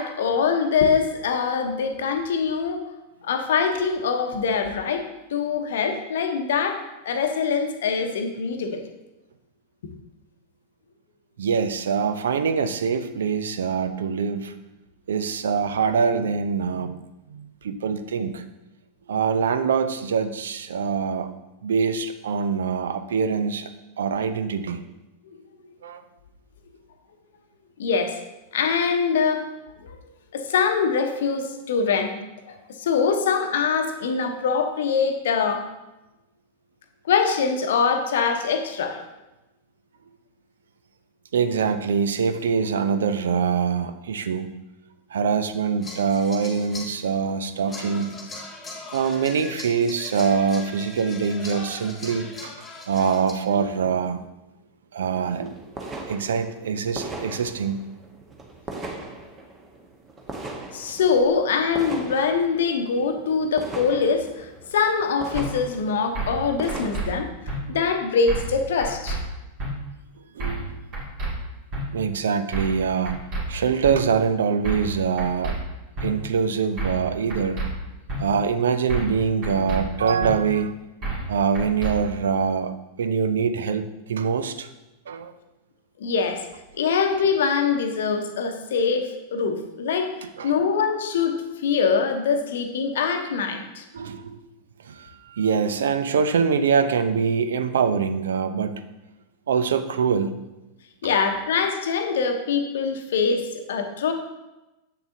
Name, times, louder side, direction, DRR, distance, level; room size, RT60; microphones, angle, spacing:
voice 1, 0.0-2.9 3.2-6.8 7.0-8.8 25.2-25.4 27.8-28.2 28.5-29.5 29.8-30.0 30.3-35.7 37.0-39.0 60.7-69.2 86.0-86.4 86.7-90.1 90.4-91.4 91.6-93.8 101.0-104.1, left 5 dB, 60° left, 6 dB, 0.8 m, -23 dB
voice 2, 11.4-14.5 15.1-17.0 17.3-18.4 19.1-21.3 21.6-23.7 24.0-24.8 25.8-26.0 41.3-44.5 45.1-48.1 48.9-52.5 52.9-54.2 54.9-55.5 55.9-57.8 70.3-70.7 71.9-73.2 73.5-75.5 76.0-77.6 78.2-80.8 81.3-84.7 85.1-85.3 90.2-90.5 93.9-94.4 94.8-98.8 99.5-100.3, right 6 dB, 65° right, 10 dB, 0.5 m, -24 dB
sound 1, 45.8-47.0 47.6-53.3, left 2 dB, 15° left, 1.5 m, -40 dB
sound 2, 55.1-67.0, right 2 dB, 20° right, 1.1 m, -39 dB
sound 3, 65.3-65.5 66.2-66.4 66.7-67.1 67.5-67.6 68.3-68.5 68.8-69.2 69.6-69.7 70.4-70.7 70.9-71.3 71.7-71.8 72.5-72.8 73.1-73.4 73.8-74.0 74.6-74.9 75.2-75.6 76.0-76.1 76.8-77.0 77.3-77.7 78.1-78.2 78.9-79.2 79.4-79.8 80.2-80.3 81.0-81.3 81.5-81.9, right 2 dB, 40° right, 2.3 m, -29 dB
7.6 x 6.8 x 2.7 m, 0.99 s
figure-of-eight pair, 90°, 0 cm